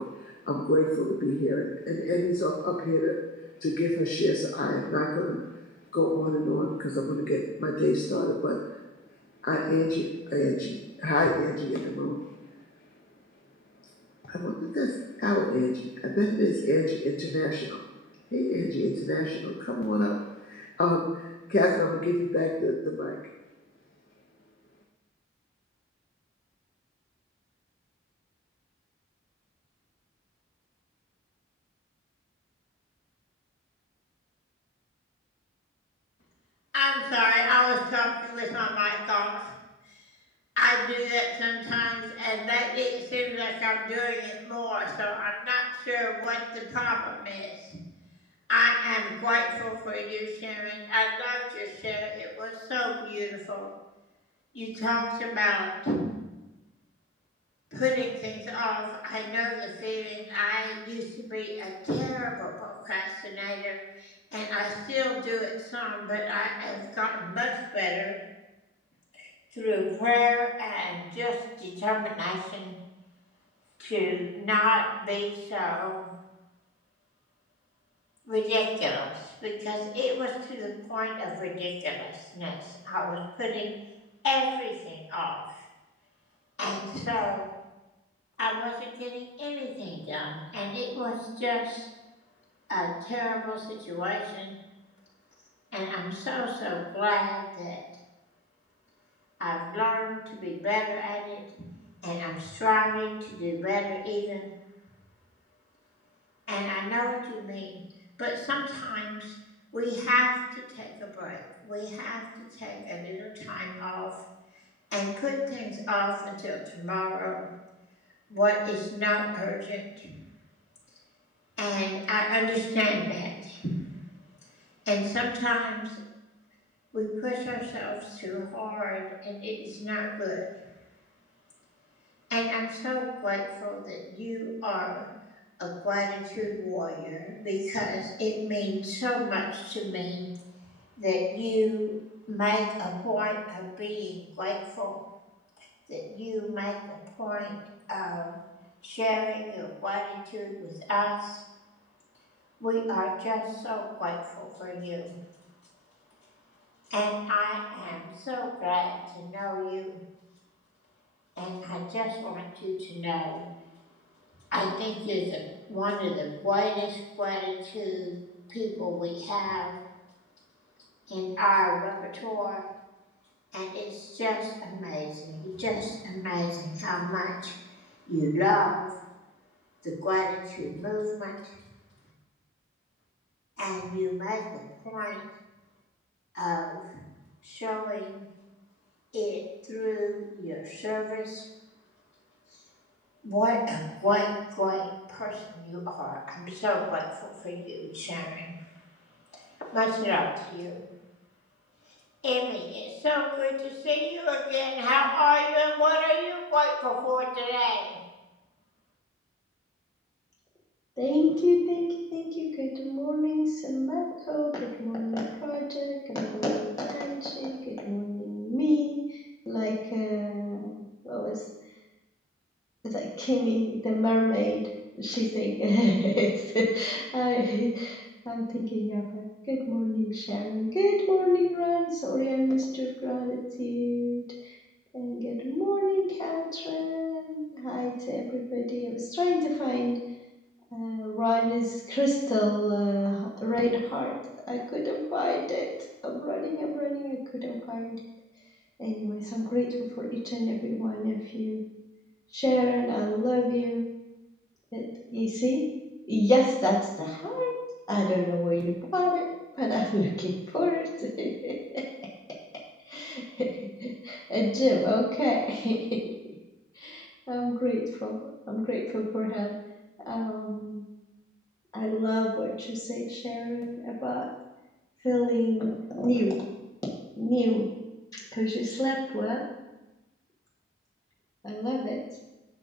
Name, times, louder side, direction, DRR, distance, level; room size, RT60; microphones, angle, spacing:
voice 1, 0.0-3.2 3.6-5.4 5.9-8.6 9.4-12.2 14.3-17.8 18.3-20.2 20.4-23.2, left 1 dB, 50° left, 0 dB, 0.6 m, -27 dB
voice 2, 36.7-39.5 40.6-47.8 48.5-53.7 54.5-56.0 57.7-68.2 69.1-72.7 73.8-76.1 78.3-83.7 84.2-85.4 86.6-87.5 88.4-91.9 92.7-94.6 95.7-97.8 99.4-101.4 102.0-104.5 106.5-107.8 108.2-109.3 109.7-112.2 112.6-114.1 114.9-117.5 118.3-120.1 121.6-123.7 124.9-126.0 126.9-130.5 132.3-135.0 135.6-140.3 141.0-141.9 142.3-144.9 145.9-147.5 147.9-148.4 148.8-151.4 152.6-155.1 156.9-160.0 161.4-163.4 164.5-165.4 165.7-168.1 168.5-169.7 171.1-172.6 173.5-177.5 178.1-178.9 179.8-181.5 183.6-185.2 186.3-186.8 187.4-188.2 189.1-189.4 189.7-191.4 193.2-198.5 199.3-200.9 202.2-208.0, left 2 dB, 85° left, -6 dB, 2.4 m, -30 dB
voice 3, 211.0-221.4 222.8-234.6 234.9-240.0 240.7-244.1 244.5-245.7 246.0-248.0 248.8-249.7 250.0-251.6 252.3-253.8 254.7-255.6 256.1-257.5 257.9-259.3 259.6-261.8 262.8-266.0 266.7-269.5 270.0-270.8 271.7-274.3 275.0-276.4 277.2-277.7 278.3-279.4 281.4-282.0, left 1 dB, 20° left, -4 dB, 1.2 m, -28 dB
10.0 x 6.8 x 2.6 m, 1.0 s
head